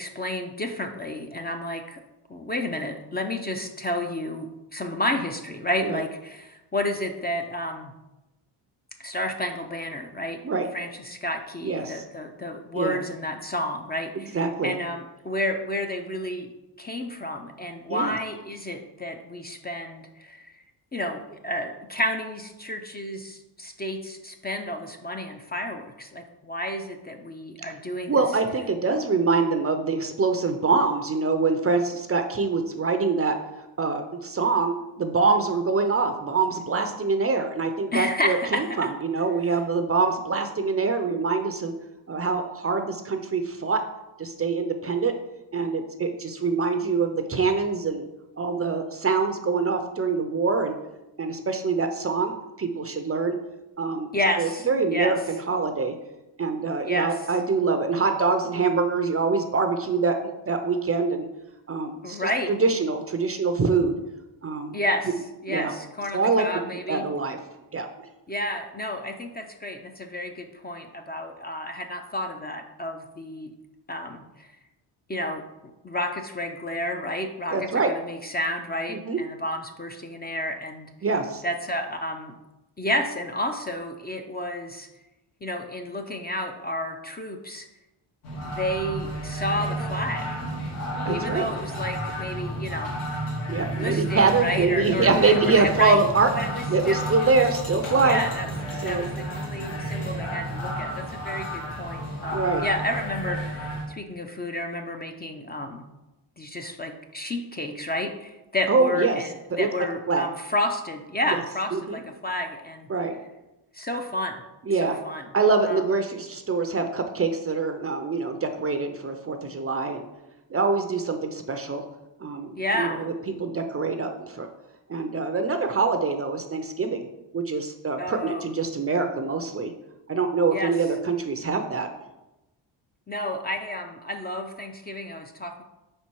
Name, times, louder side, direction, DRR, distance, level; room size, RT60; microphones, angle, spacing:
voice 1, 0.0-2.0 2.3-7.9 9.0-10.4 10.7-14.4 14.6-16.5 16.8-20.5 20.9-28.2 37.9-38.9 54.1-55.1 56.9-57.1 62.0-62.5 64.7-65.1 65.4-67.1 68.3-73.5 73.9-74.5 75.1-75.4 75.8-80.9 81.4-82.3 82.8-84.9 85.4-87.7 88.4-90.3 91.1-92.9 93.8-96.0 96.4-97.3 98.0-98.5 98.8-105.8 106.4-112.9 113.7-114.4 114.8-115.2 115.7-115.8 122.6-123.1 128.0-128.4 130.5-130.7 133.1-135.6, left 1 dB, 20° left, 5 dB, 0.5 m, -31 dB
voice 2, 11.6-12.0 12.7-13.0 14.3-14.7 17.9-18.2 28.1-33.3 33.8-41.7 42.1-43.8 44.2-45.1 45.5-48.0 48.4-50.7 51.2-53.4 53.8-54.1 54.4-55.9 56.4-60.2 60.5-61.2 61.7-64.0 64.4-64.8 65.5-65.7 66.1-66.4 66.9-67.4 67.7-67.9 77.5-77.9 78.9-79.2 81.0-81.4 91.1-91.5 93.5-96.3 96.7-98.3 98.8-99.1 102.3-102.6 108.7-109.2 109.5-109.7 110.1-110.3 111.3-111.4 111.7-112.0 112.9-113.1 114.6-115.0 115.3-120.0 120.5-121.8 122.2-124.5 124.9-127.1 127.3-129.7 130.1-131.9, right 4 dB, 30° right, 7 dB, 0.6 m, -24 dB
sound 1, 88.2-103.8, right 1 dB, 80° left, 1.8 m, -32 dB
5.0 x 4.3 x 4.6 m, 0.98 s
cardioid pair, 75°, 49 cm